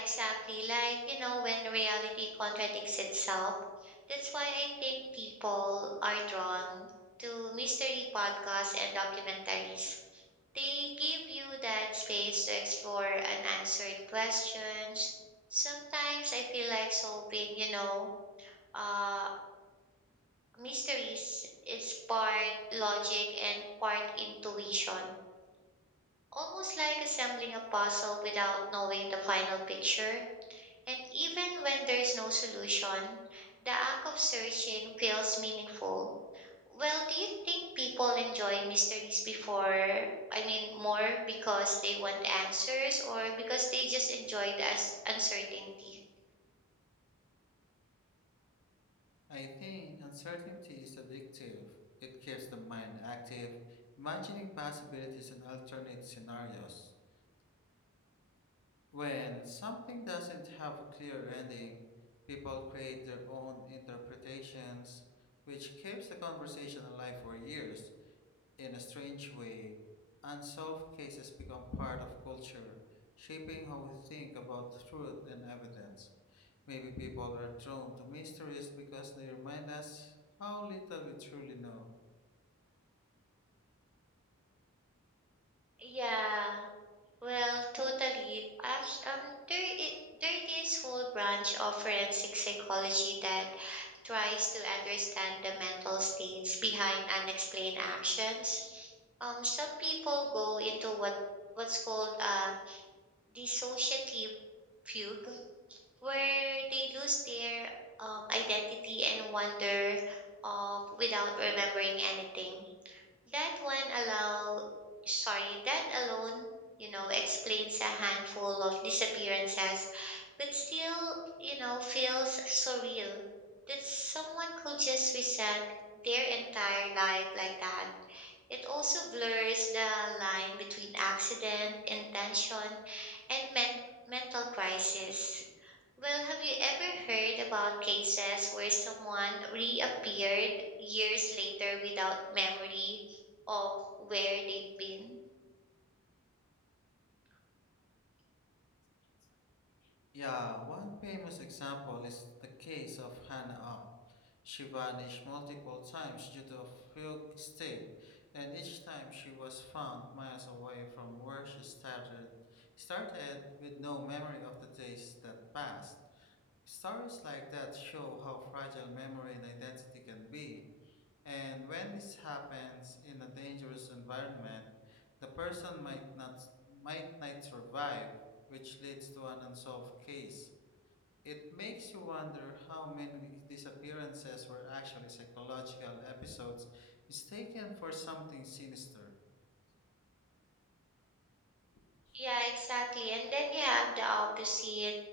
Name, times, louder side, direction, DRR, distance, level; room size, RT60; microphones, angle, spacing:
voice 1, 0.0-3.5 3.8-6.9 7.2-10.2 10.5-15.1 15.5-18.1 18.4-19.3 20.6-25.1 26.3-30.2 30.5-46.0 85.8-86.7 87.2-89.9 90.2-98.9 99.2-101.1 101.6-102.8 103.3-104.3 104.9-105.4 105.7-107.7 108.0-114.6 115.1-116.5 116.8-123.2 123.7-125.6 126.0-133.8 134.1-140.5 140.8-143.2 143.5-143.7 144.0-145.2 192.1-194.9, right 1 dB, 5° right, 0 dB, 0.4 m, -35 dB
voice 2, 49.3-51.7 52.0-56.9 58.9-61.8 62.3-65.0 65.5-67.9 68.6-69.8 70.2-72.8 73.2-81.9 149.8-152.2 152.6-153.8 154.1-166.4 166.7-170.6 171.2-175.0 175.4-178.1 178.5-180.5 181.2-189.1, left 3 dB, 80° left, 5 dB, 0.5 m, -45 dB
4.2 x 2.9 x 4.1 m, 1.3 s
head